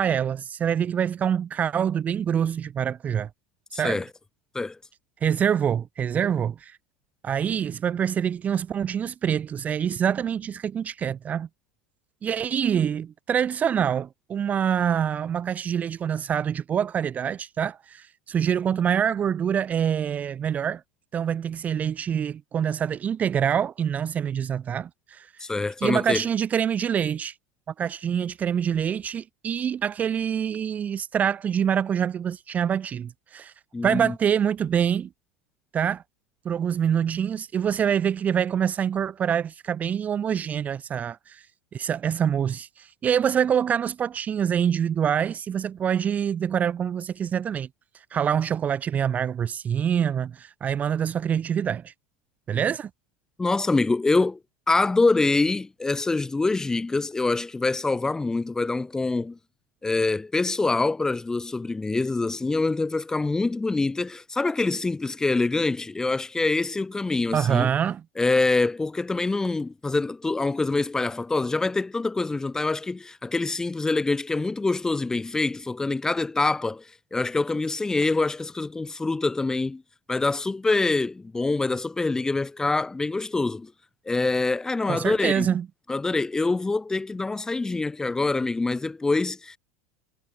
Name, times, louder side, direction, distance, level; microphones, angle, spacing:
voice 1, 0.0-3.3 3.7-4.0 5.2-6.8 7.2-11.5 12.2-20.8 21.1-25.3 25.8-27.3 27.8-33.5 33.8-35.1 35.7-36.0 36.4-41.4 41.7-47.7 48.1-51.9 52.5-52.9 67.3-68.0 84.9-85.7, right 8 dB, 25° right, 0.6 m, -25 dB
voice 2, 3.7-4.1 4.5-4.8 25.4-26.3 33.7-34.1 53.4-54.4 54.7-59.4 59.8-67.7 68.2-76.8 77.1-79.8 80.1-83.7 84.1-85.5 85.9-89.6, left 3 dB, 10° left, 1.1 m, -25 dB
supercardioid pair, 145°, 6 cm